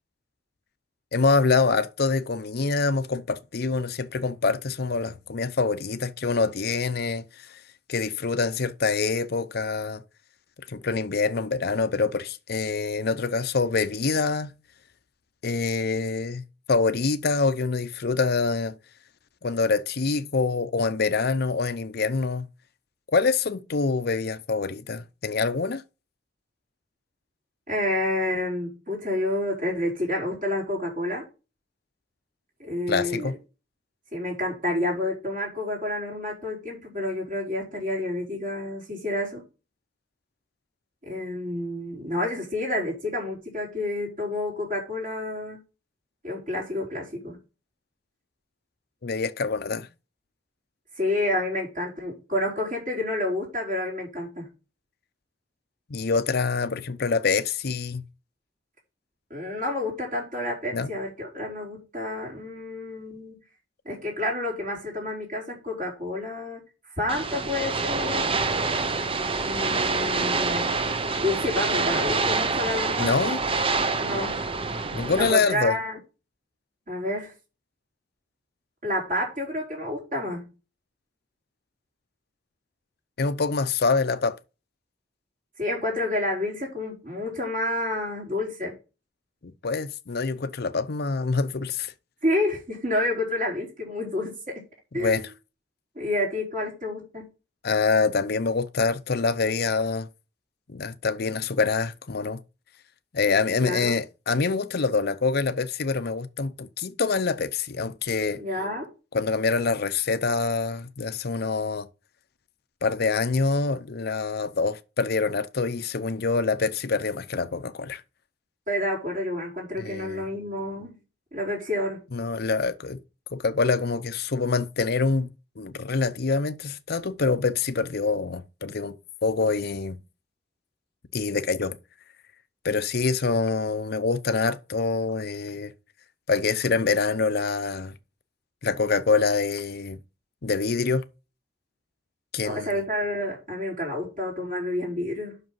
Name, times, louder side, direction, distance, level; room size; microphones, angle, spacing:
voice 1, 1.1-7.6 7.9-10.0 10.7-14.5 15.4-18.7 19.4-22.5 23.1-25.8 32.9-33.3 49.0-49.9 55.9-58.0 60.7-60.9 73.0-73.4 74.9-75.7 83.2-84.4 89.4-91.9 94.9-95.3 97.6-100.1 100.7-102.4 103.1-108.4 109.1-111.9 112.8-118.0 119.8-120.3 122.1-123.0 123.3-125.3 125.6-128.9 129.2-130.0 131.1-131.8 132.6-135.7 136.3-137.9 138.6-140.0 140.4-141.1 142.3-142.7, left 4 dB, 55° left, 0.7 m, -25 dB
voice 2, 27.7-31.2 32.6-33.3 34.1-39.5 41.0-45.6 46.2-47.4 51.0-54.5 59.3-63.3 63.8-66.6 67.0-68.3 69.4-70.7 71.2-73.2 74.0-74.4 75.2-76.0 76.9-77.3 78.8-80.5 85.6-88.7 92.2-94.6 94.9-95.2 95.9-97.3 103.6-104.0 108.4-108.9 118.7-121.0 121.3-122.0 142.4-145.3, left 1 dB, 45° right, 4.9 m, -29 dB
sound 1, 67.1-75.3, right 4 dB, 30° right, 0.8 m, -26 dB
7.8 x 6.1 x 5.5 m
head